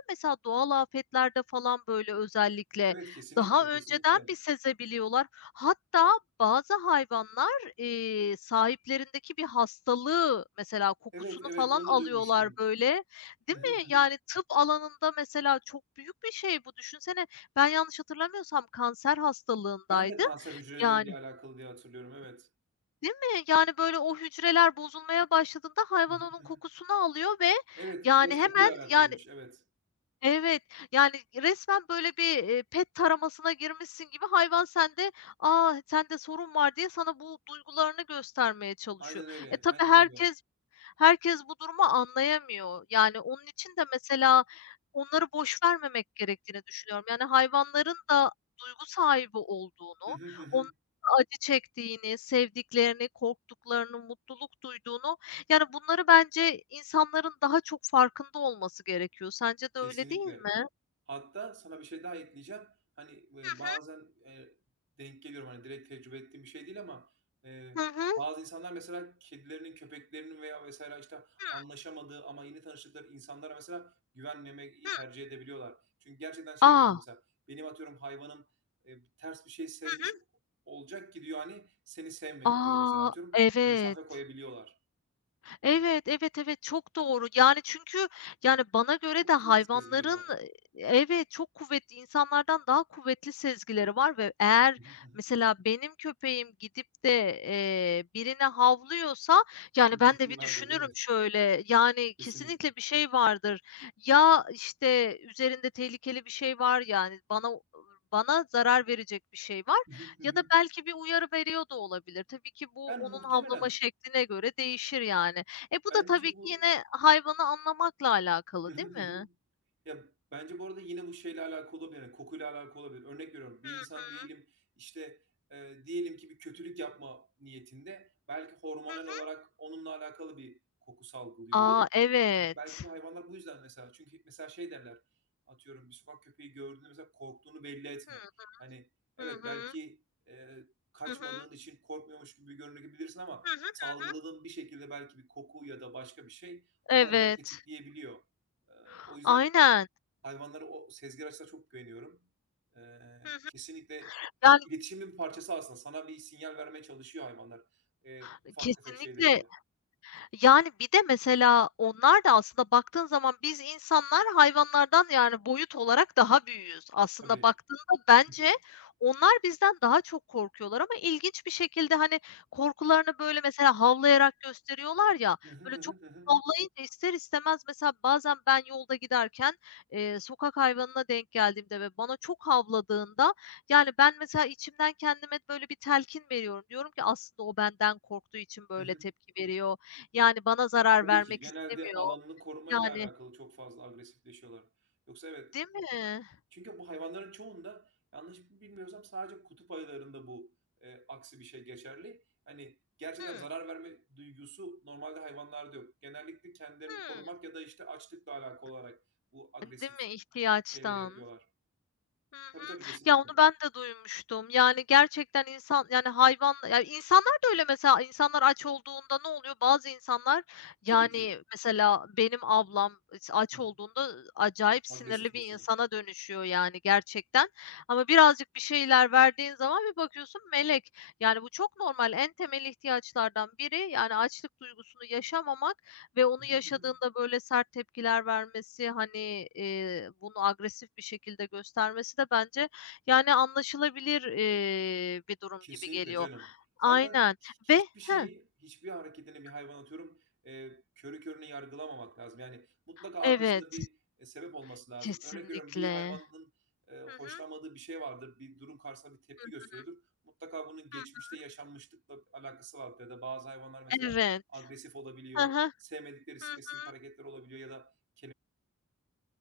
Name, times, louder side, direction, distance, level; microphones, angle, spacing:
voice 1, 0.2-2.9 3.4-10.4 10.7-10.9 11.6-20.3 20.8-21.1 23.0-27.8 28.1-29.1 30.2-39.0 39.6-40.3 40.8-48.3 48.6-50.2 50.5-50.7 51.0-53.3 53.7-54.4 54.6-60.7 63.4-63.8 67.8-68.2 71.4-71.6 74.8-75.0 76.6-77.0 79.9-80.1 82.4-83.9 85.5-96.5 97.0-107.6 108.1-109.8 110.2-112.9 113.2-119.2 123.7-124.1 129.1-129.2 131.5-132.5 139.2-139.5 141.1-141.4 143.5-143.9 146.9-147.4 148.9-149.8 153.2-153.4 154.1-154.7 158.2-158.4 158.6-158.7 159.2-159.4 160.0-175.4 175.7-175.8 176.3-189.1 189.4-191.2 191.8-192.1 192.7-193.1 195.5-196.2 206.9-207.2 210.0-211.1 212.3-222.9 223.2-224.8 225.1-234.7 235.0-245.6 245.9-246.3 246.8-247.3 247.7-248.3 253.2-253.6 255.0-255.1 255.8-256.1 257.1-257.4 259.4-259.5 263.9-264.4 265.4-265.7 266.4-266.9, left 9 dB, 70° left, 0.4 m, -27 dB
voice 2, 2.9-4.3 11.1-12.6 13.5-14.1 19.9-22.5 26.1-26.6 27.8-29.6 39.0-40.2 50.1-50.7 59.8-60.5 61.1-64.6 65.0-67.1 67.4-67.8 68.2-77.2 77.5-78.5 78.8-80.2 80.7-84.8 89.2-90.3 94.8-95.2 99.9-101.0 102.2-102.7 109.9-110.5 112.9-113.8 115.9-116.6 118.7-119.4 119.9-124.5 124.8-125.2 125.5-130.6 130.9-131.9 132.4-135.0 135.5-138.2 138.6-138.9 139.2-140.0 140.3-148.2 148.7-149.5 150.2-152.3 152.7-154.1 154.4-157.7 158.0-159.5 167.2-167.5 168.4-168.5 175.4-176.4 188.8-189.1 191.0-194.7 195.1-195.5 196.5-200.5 200.8-209.0 209.3-210.0 210.7-211.5 212.5-213.3 220.9-221.3 223.5-223.7 224.9-225.7 236.4-237.0 245.6-246.5 246.8-247.3 247.7-253.9 254.2-256.5 256.9-264.2 264.5-265.5 265.9-268.3, right 3 dB, 50° right, 2.5 m, -44 dB
head